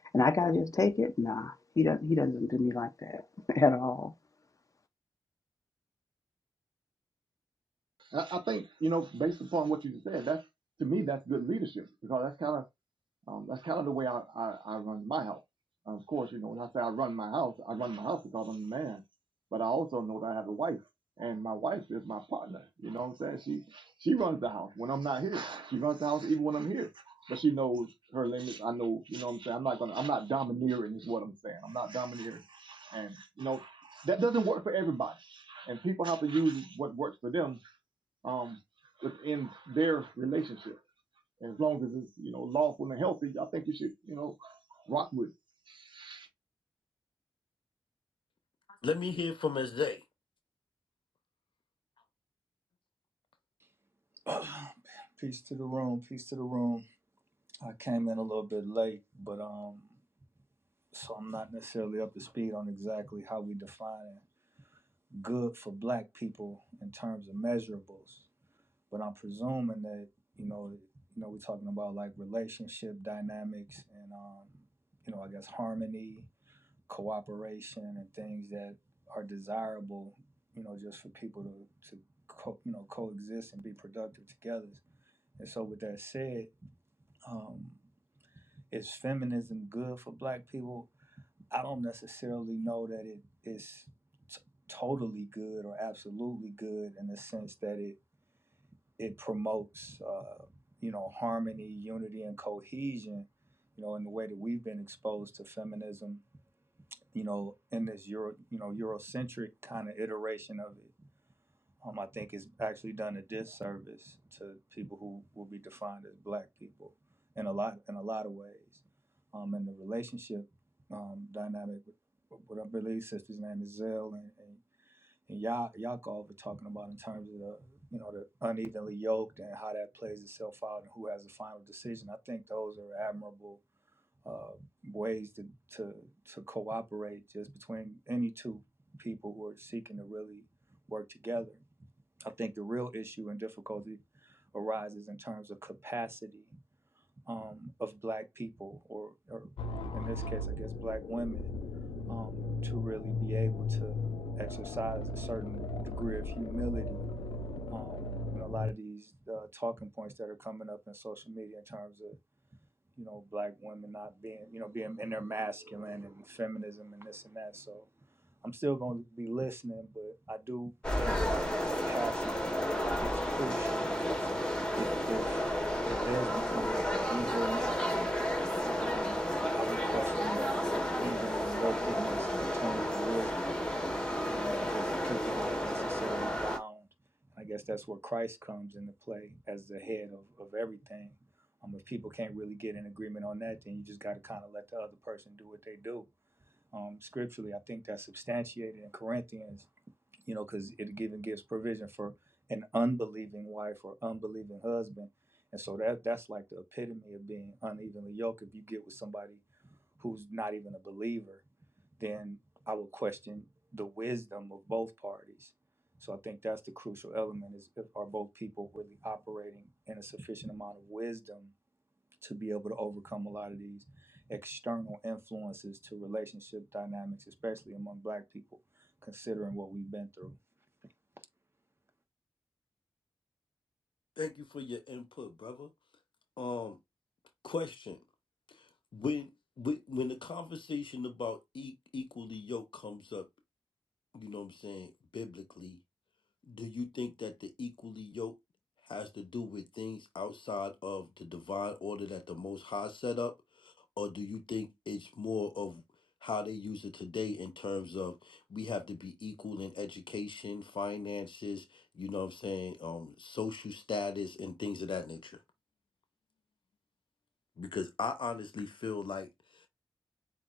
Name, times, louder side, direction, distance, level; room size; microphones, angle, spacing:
voice 1, 0.1-3.2 3.5-4.1, left 3 dB, 40° left, 0.7 m, -28 dB
voice 2, 8.0-10.4 10.8-12.6 13.3-15.4 15.9-19.0 19.5-20.8 21.2-37.6 38.2-38.6 39.0-40.8 41.4-44.6 44.9-45.3 45.7-46.3, right 4 dB, 65° right, 1.0 m, -33 dB
voice 3, 48.8-50.0 234.2-235.7 236.4-236.8 237.4-238.0 238.5-238.7 238.9-239.3 239.6-243.3 244.1-245.8 246.5-248.3 248.8-255.8 256.2-265.4 267.6-269.6, left 4 dB, 70° left, 0.8 m, -38 dB
voice 4, 54.3-56.9 57.6-60.0 60.9-64.2 65.1-68.3 68.9-70.1 70.4-70.9 71.2-74.5 75.0-76.6 76.9-78.8 79.1-80.1 80.5-82.0 82.3-84.8 85.4-86.7 87.2-87.8 88.3-88.4 88.7-90.9 91.5-93.9 94.3-94.4 94.7-97.9 99.0-100.5 100.8-103.2 103.8-106.2 106.9-110.9 111.8-116.9 117.4-118.6 119.3-120.5 120.9-121.8 122.3-124.6 124.9-133.6 134.2-138.6 138.9-140.4 140.9-141.6 142.2-146.6 147.3-149.5 149.9-151.4 152.1-154.0 154.4-157.0 157.7-162.2 163.0-167.9 168.4-172.5 173.0-174.3 174.8-175.6 175.9-178.0 178.8-179.3 179.5-183.6 184.3-186.9 187.4-191.1 191.6-196.0 196.7-199.7 200.3-202.1 202.5-205.1 205.5-209.4 210.0-211.4 212.0-212.4 212.7-213.4 213.7-215.5 216.0-221.5 222.2-228.4 228.8-230.4, right 2 dB, 30° right, 1.1 m, -39 dB
sound 1, 149.6-158.7, left 3 dB, 90° left, 0.5 m, -36 dB
sound 2, 170.8-186.6, equal, 10° left, 1.7 m, -32 dB
7.3 x 2.6 x 2.5 m
cardioid pair, 40°, 9 cm